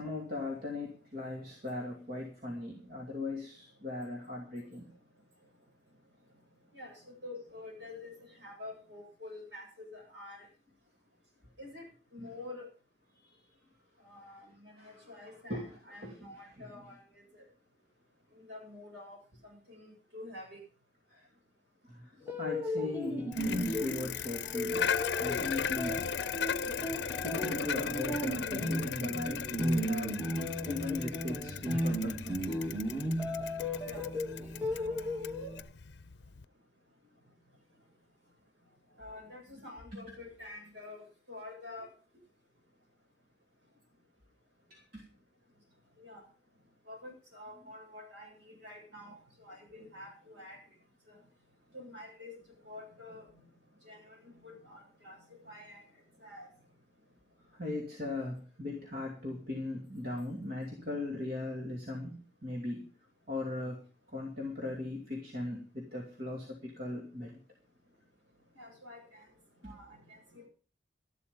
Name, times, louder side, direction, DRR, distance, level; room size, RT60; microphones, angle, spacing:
voice 1, 0.0-4.9 12.2-12.3 13.2-13.4 14.8-16.3 16.6-16.9 21.1-21.3 21.8-24.9 25.2-26.1 26.9-30.2 30.7-32.6 44.7-45.1 57.5-62.9 63.3-63.8 64.1-67.4 69.6-69.7, left 2 dB, 50° right, 0 dB, 2.7 m, -39 dB
voice 2, 6.7-10.5 11.6-11.9 12.1-12.7 14.0-17.4 18.3-19.2 19.4-20.6 29.3-29.5 30.3-31.8 33.8-34.0 34.7-35.2 39.0-41.9 46.0-46.2 46.9-50.6 51.1-51.2 51.7-52.3 52.6-53.3 53.8-55.8 56.2-56.5 68.5-69.2 69.6-70.5, left 2 dB, 70° right, 0 dB, 7.8 m, -48 dB
sound 1, 22.2-35.6, equal, 10° right, 2.3 m, -35 dB
Bicycle, 23.3-36.4, left 7 dB, 65° left, 0.6 m, -37 dB
13.0 x 11.5 x 5.3 m, 0.37 s
head